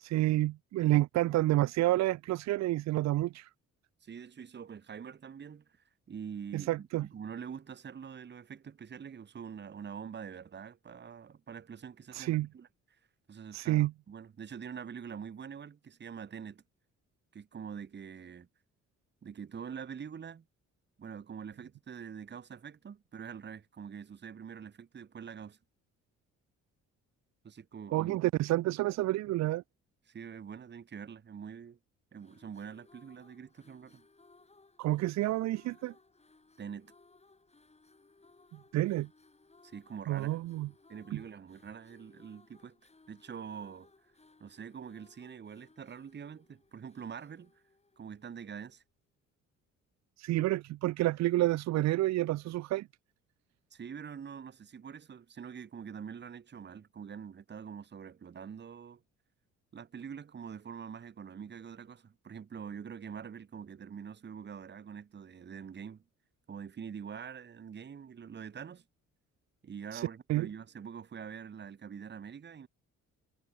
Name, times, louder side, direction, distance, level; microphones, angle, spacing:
voice 1, 0.0-3.5 6.5-7.1 12.1-12.5 13.5-13.9 27.9-29.6 34.8-35.9 38.7-39.1 40.1-40.7 41.1-41.2 50.2-52.9 69.9-70.5, right 16 dB, 65° right, 0.4 m, -29 dB
voice 2, 4.0-5.6 6.1-12.7 13.3-16.6 17.3-18.5 19.2-20.4 21.0-25.6 27.4-28.1 30.1-31.8 32.1-34.1 36.6-36.9 39.6-40.4 40.9-42.8 43.1-43.9 44.4-47.5 48.0-48.8 53.7-59.0 59.7-66.0 66.5-68.8 69.6-72.7, right 7 dB, 35° right, 1.2 m, -45 dB
sound 1, 32.1-48.6, left 3 dB, 20° left, 6.1 m, -63 dB
cardioid pair, 90°, 30 cm